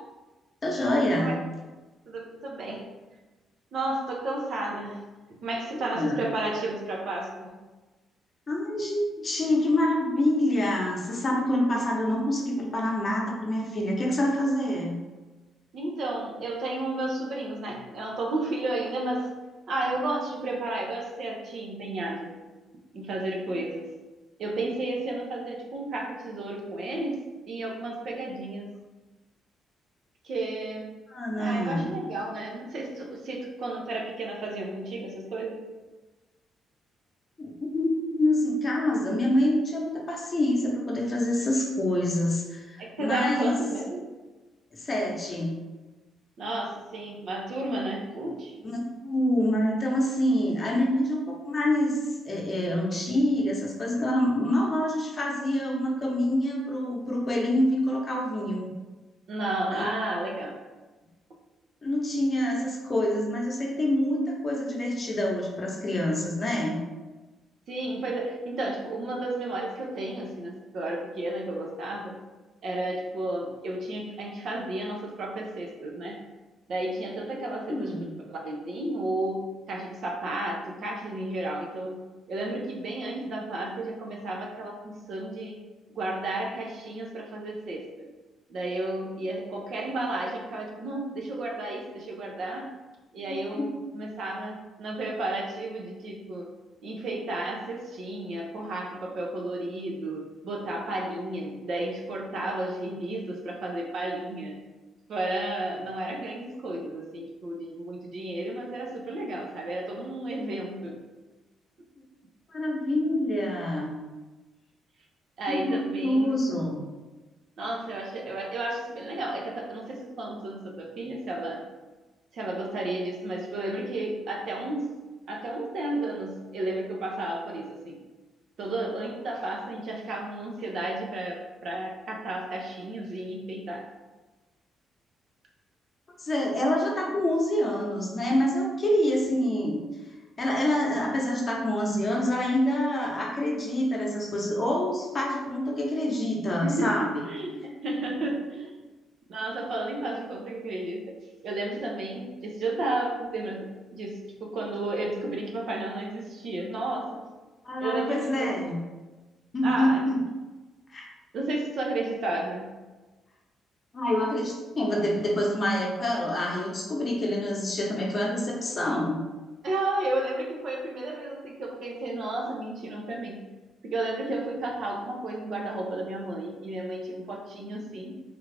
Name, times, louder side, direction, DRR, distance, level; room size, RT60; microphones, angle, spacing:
voice 1, 0.6-1.3 5.7-6.2 8.5-15.0 23.5-23.6 31.1-31.9 37.4-43.6 44.7-45.5 48.6-52.0 52.3-58.7 59.7-59.8 61.8-66.8 77.7-78.1 93.3-93.7 112.5-113.9 115.5-116.8 136.2-139.8 140.4-147.2 157.6-158.8 159.5-160.2 160.9-161.1 163.9-169.2, left 1 dB, 35° left, -2 dB, 0.8 m, -26 dB
voice 2, 2.1-2.9 3.7-5.0 5.3-7.6 15.7-19.3 19.7-22.3 22.9-23.9 24.4-28.7 30.2-30.9 31.4-35.6 42.8-44.0 46.4-48.6 59.3-60.6 67.7-72.2 72.6-76.2 76.7-82.0 82.3-85.5 85.9-88.1 88.5-92.7 93.1-93.7 93.9-96.5 96.8-104.6 105.1-111.0 115.4-116.4 117.6-121.6 122.3-125.0 125.3-128.0 128.6-133.9 146.6-148.7 149.3-151.1 151.4-157.2 157.8-158.5 159.6-160.0 161.3-162.7 169.6-173.4 173.8-178.1, right 2 dB, 65° right, 0 dB, 0.7 m, -32 dB
3.6 x 2.4 x 3.3 m, 1.2 s
cardioid pair, 90°, 0 cm